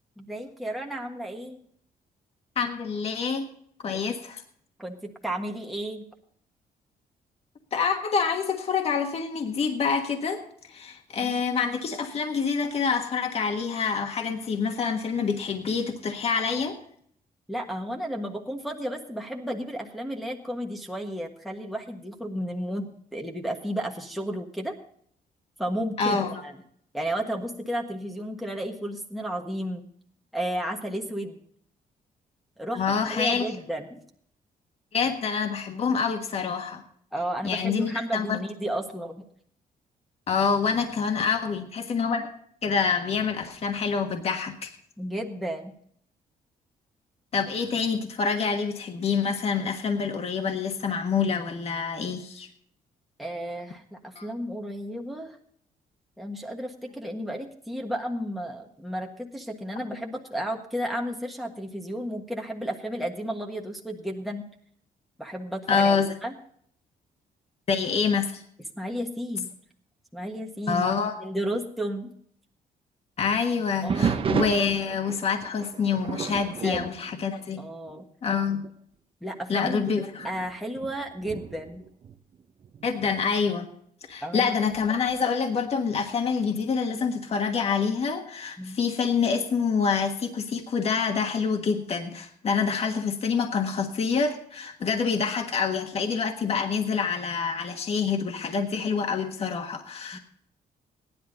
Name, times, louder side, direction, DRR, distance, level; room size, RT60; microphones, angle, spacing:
voice 1, 0.2-1.6 3.9-4.0 4.8-6.0 11.2-11.3 17.5-24.8 25.6-26.5 26.9-29.9 30.3-31.4 32.6-34.0 37.1-39.2 45.0-45.7 53.2-55.4 56.2-64.5 65.2-66.3 68.8-69.5 70.1-70.8 71.2-72.1 73.8-74.2 76.6-77.0 77.6-78.1 79.2-79.8 80.2-81.8 84.2-84.6 88.6-88.8 100.1-100.2, equal, ahead, 0 dB, 1.4 m, -33 dB
voice 2, 2.6-3.5 3.8-4.4 7.7-16.8 26.0-26.4 32.7-33.5 34.9-36.8 37.4-38.4 40.3-42.3 42.6-44.7 47.3-52.5 54.1-54.3 65.7-66.1 67.7-68.4 70.7-71.2 73.2-77.6 78.2-78.6 79.5-80.3 82.8-83.7 84.1-100.2, left 5 dB, 40° left, 4 dB, 1.5 m, -26 dB
sound 1, 73.9-78.0 78.4-78.7 79.3-79.4 80.2-82.9 84.7-85.2, right 6 dB, 35° right, 0.8 m, -32 dB
17.0 x 11.0 x 3.9 m, 0.63 s
cardioid pair, 145°, 15 cm